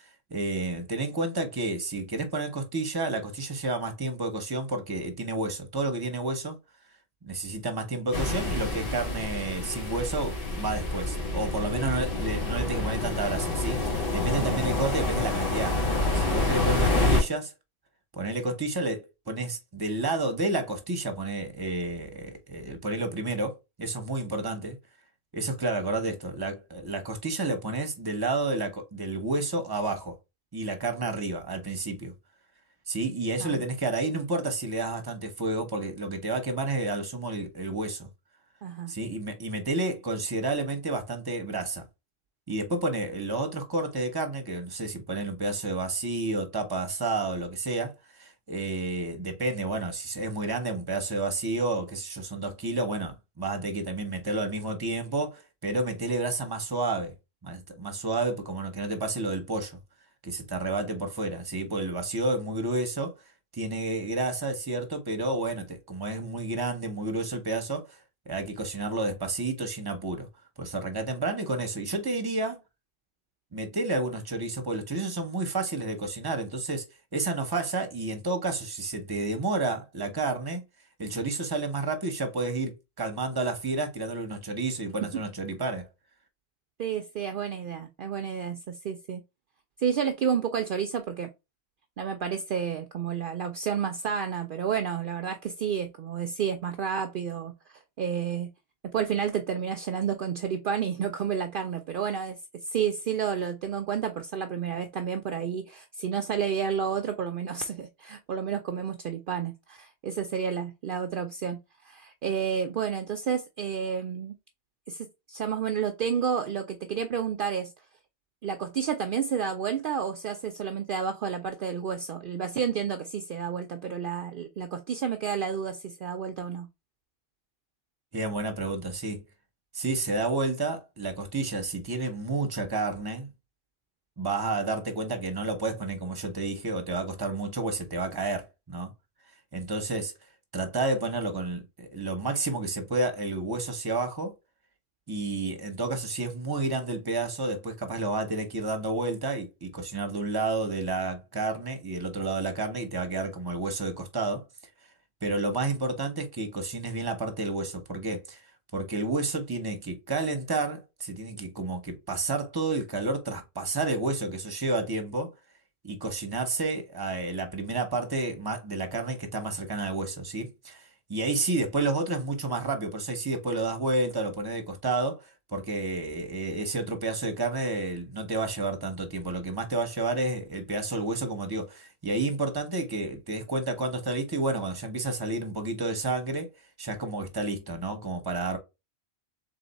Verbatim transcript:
Eh, ten en cuenta que si querés poner costilla, la costilla lleva más tiempo de cocción porque tiene hueso. Todo lo que tiene hueso necesita más tiempo de cocción y lo que es carne sin hueso va después. O por lo menos no le, no le tenés que poner tanta grasa, ¿sí? Depende también del corte, depende de la cantidad. Si vos querés poner costillas, ponele costilla, le pones del lado de la costilla, poné, eh, eh, ponelo primero. Eso es muy importante. Eso es claro, acordate de esto. La, la costilla le pones del lado de la co- del hueso abajo y la carne arriba, al principio. ¿Sí? Y a eso le Claro. tenés que dar ahí, no importa si le das bastante fuego, porque lo que te va a quemar es a lo sumo el, el hueso. Ajá. ¿Sí? Y, me- y metele considerablemente bastante brasa. Y después pone los otros cortes de carne, que no sé si ponen un pedazo de vacío, tapa asado, lo que sea. Eh, depende, bueno, si es muy grande, un pedazo de vacío, qué sé yo, son dos kilos, bueno, vas a tener que también meterlo al mismo tiempo, pero metele brasa más suave, más, más suave, pues como no, que no te pase lo del pollo, que se te arrebate por fuera, ¿sí? Porque el vacío es muy grueso, tiene grasa, es cierto, pero bueno, te- como es muy grande, muy grueso el pedazo, hay que cocinarlo despacito, sin apuro. Pues arranca temprano y con eso. Y yo te diría, metele algunos chorizos, porque los chorizos son muy fáciles de cocinar, entonces esa no falla y en todo caso, si se te demora la carne, el chorizo sale más rápido y ya puedes ir calmando a las fieras, tirándole unos chorizos y pueden hacer unos choripanes. Sí, sí, es buena idea, es buena idea eso, sí, sí. Sí, yo le esquivo un poco al chorizo porque no me parece como la, la opción más sana, pero bueno, la verdad es que sí, es como decía, es más rápido. eh, Después al final te terminás llenando con choripán y no comes la carne, pero bueno, es- sí, sí lo, lo tengo en cuenta por ser la primera vez también por ahí. Si no sale bien lo otro, por lo menos, por lo menos comemos choripanes. Esa sería la, la otra opción. Eh, bueno, entonces, em, ese ya más o menos lo tengo. Lo que te quería preguntar es, ¿la costilla también se da vuelta o se hace solamente de abajo de la parte del hueso? El vacío entiendo que sí se da vuelta, pero la, la costilla me queda la duda si se da vuelta o no. Bien, buena pregunta, sí. Si se da vuelta, la costilla, si tiene mucha carne, vas a darte cuenta que no lo puedes poner como yo te dije o te va a costar mucho pues se te va a caer, ¿no? Entonces, trata de ponerlo con el- lo máximo que se pueda el hueso hacia abajo y en todo caso si es muy grande el pedazo, después capaz lo vas a tener que ir dando vuelta y, y cocinar de un lado de la carne y del otro lado de la carne y te va a quedar como el hueso de costado. Pero lo más importante es que cocines bien la parte del hueso. ¿Por qué? Porque el hueso tiene que calentar, se tiene que como que pasar todo el calor, traspasar el hueso, que eso lleva tiempo, y cocinarse eh, la primera parte ma- de la carne que está más cercana al hueso, ¿sí? Y ahí sí, después los otros es mucho más rápido, por eso ahí sí después lo das vuelta, lo pones de costado, porque eh, ese otro pedazo de carne eh, no te va a llevar tanto tiempo. Lo que más te va a llevar es el pedazo del hueso, como te digo. Y ahí es importante que te des cuenta cuándo está listo y bueno, cuando ya empieza a salir un poquito de sangre, ya es como que está listo, ¿no? Como para dar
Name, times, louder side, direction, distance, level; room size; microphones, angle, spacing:
voice 1, 0.3-6.6 7.2-13.8 14.1-17.5 18.1-23.5 23.8-24.8 25.3-30.1 30.5-32.1 32.9-38.1 38.9-41.8 42.5-47.9 48.2-57.1 57.4-59.8 60.2-63.1 63.5-68.0 68.3-70.3 70.6-72.6 73.5-76.8 77.1-80.6 81.0-85.9 128.1-129.2 129.7-133.3 134.2-138.9 139.5-140.1 140.5-144.3 145.1-154.4 155.2-158.4 158.7-165.3 165.8-186.5 186.8-188.6, right 2 dB, 25° right, 0.8 m, -30 dB
sound 1, 8.1-17.2, left 2 dB, 55° left, 1.4 m, -27 dB
voice 2, 38.6-38.9 85.1-85.2 86.8-89.2 89.8-91.3 92.0-98.5 98.9-111.6 111.8-114.3 114.9-117.7 118.4-126.7, right 7 dB, 60° right, 0.6 m, -30 dB
3.5 x 3.4 x 4.0 m
omnidirectional pair, 1.1 m